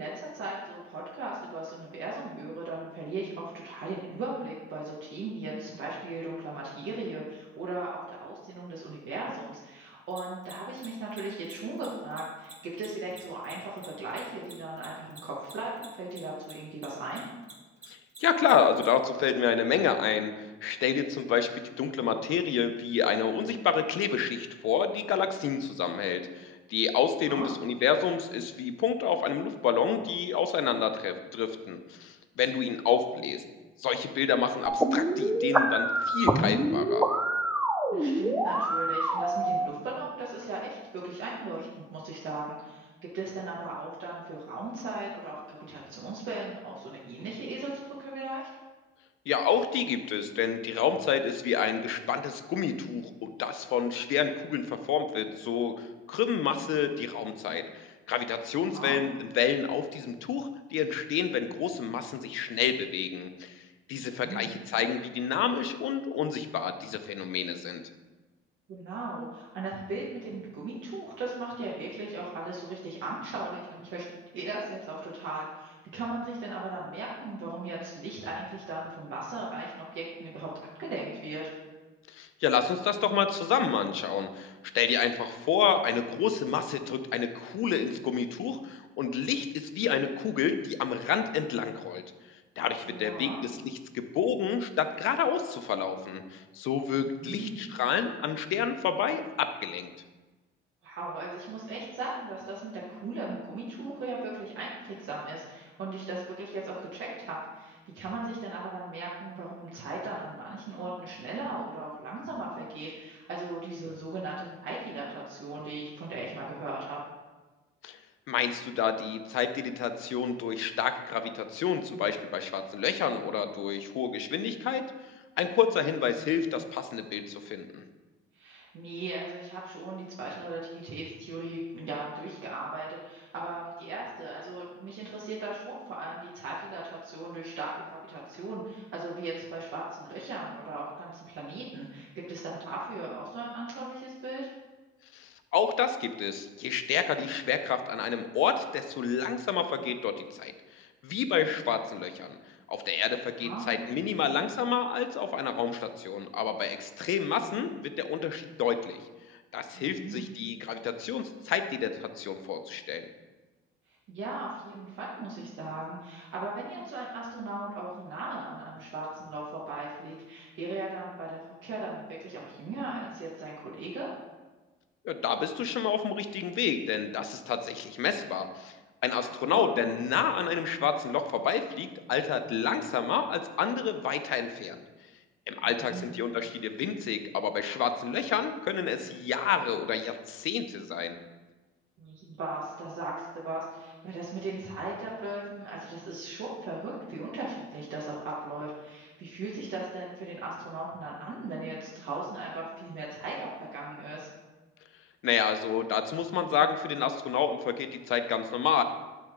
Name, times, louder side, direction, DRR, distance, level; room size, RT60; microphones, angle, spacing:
voice 1, 0.0-17.2 27.3-27.5 37.9-48.5 58.7-59.0 63.9-64.5 68.7-74.0 74.3-80.5 80.8-81.5 92.8-93.4 97.0-97.5 100.8-117.0 128.3-144.5 153.4-153.7 159.7-160.2 163.9-174.1 179.2-179.7 185.6-186.1 192.0-204.3, right 2 dB, 75° right, -5 dB, 1.5 m, -38 dB
Mechanisms, 10.1-16.9 17.1-18.9, right 3 dB, 35° right, 1.8 m, -47 dB
voice 2, 17.9-33.4 33.8-37.0 49.3-67.8 82.1-92.0 92.6-99.9 117.8-118.0 118.3-125.1 125.4-127.8 145.1-152.3 152.7-159.0 159.5-163.1 175.0-178.8 179.0-184.8 185.5-191.2 205.2-208.8, left 8 dB, 85° left, 10 dB, 0.7 m, -29 dB
sound 1, 34.7-39.7, right 1 dB, 5° right, 0.6 m, -27 dB
12.0 x 4.3 x 3.7 m, 1.2 s
cardioid pair, 90°, 20 cm